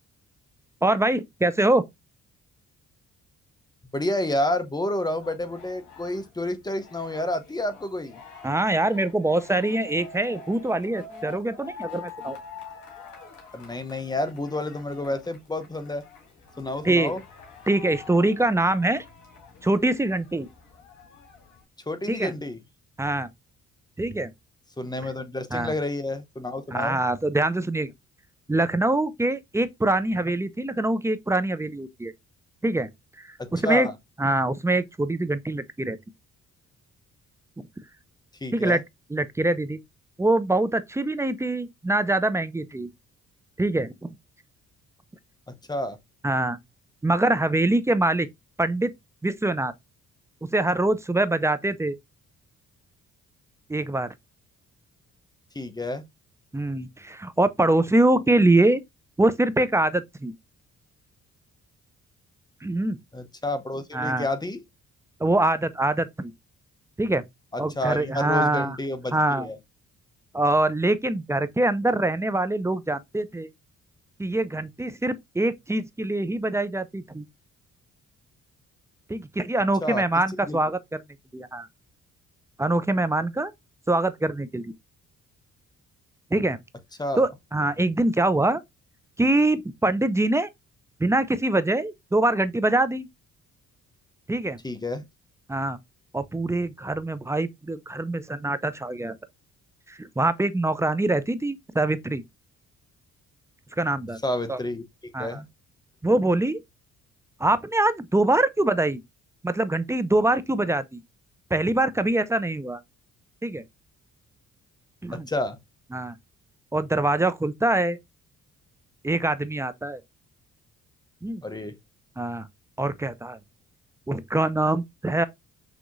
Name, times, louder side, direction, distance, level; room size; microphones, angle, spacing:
voice 1, 0.8-1.8 8.4-12.4 16.8-17.1 17.7-19.0 19.6-20.5 22.1-22.3 23.0-23.3 24.0-24.3 25.5-25.7 26.7-27.9 28.5-32.1 32.6-32.9 33.2-33.9 34.2-36.0 38.5-38.8 39.1-39.8 40.2-42.9 43.6-44.1 46.2-46.6 47.0-48.3 48.6-48.9 49.2-49.7 50.4-52.0 53.7-54.1 56.5-58.8 59.2-60.3 62.6-63.0 63.9-64.3 65.2-66.3 67.0-67.2 67.6-68.8 69.1-69.5 70.3-73.5 74.2-77.3 79.1-81.0 81.3-81.7 82.6-83.5 83.9-84.7 86.3-86.6 87.2-88.6 89.2-90.5 91.0-93.1 94.3-94.6 95.5-95.8 96.1-99.2 99.9-102.2 103.8-104.2 104.5-104.6 105.1-105.4 106.0-106.6 107.4-109.0 109.4-111.0 111.5-112.8 113.4-113.6 115.0-115.3 115.9-116.1 116.7-118.0 119.0-120.0 121.2-121.4 122.2-122.5 122.8-123.4 124.1-125.3, right 2 dB, 10° right, 0.4 m, -24 dB
voice 2, 3.9-8.2 13.5-16.0 16.6-17.2 21.9-22.6 24.8-27.0 33.4-33.9 38.4-38.8 45.5-46.0 55.5-56.0 63.1-64.6 67.5-69.6 79.8-80.0 80.5-80.6 87.0-87.2 94.6-95.0 104.2-104.8 105.2-105.5 115.1-115.6 121.4-121.8, left 1 dB, 15° left, 0.8 m, -29 dB
sound 1, 5.2-21.6, left 5 dB, 70° left, 2.2 m, -46 dB
6.1 x 2.9 x 2.5 m
cardioid pair, 90°, 30 cm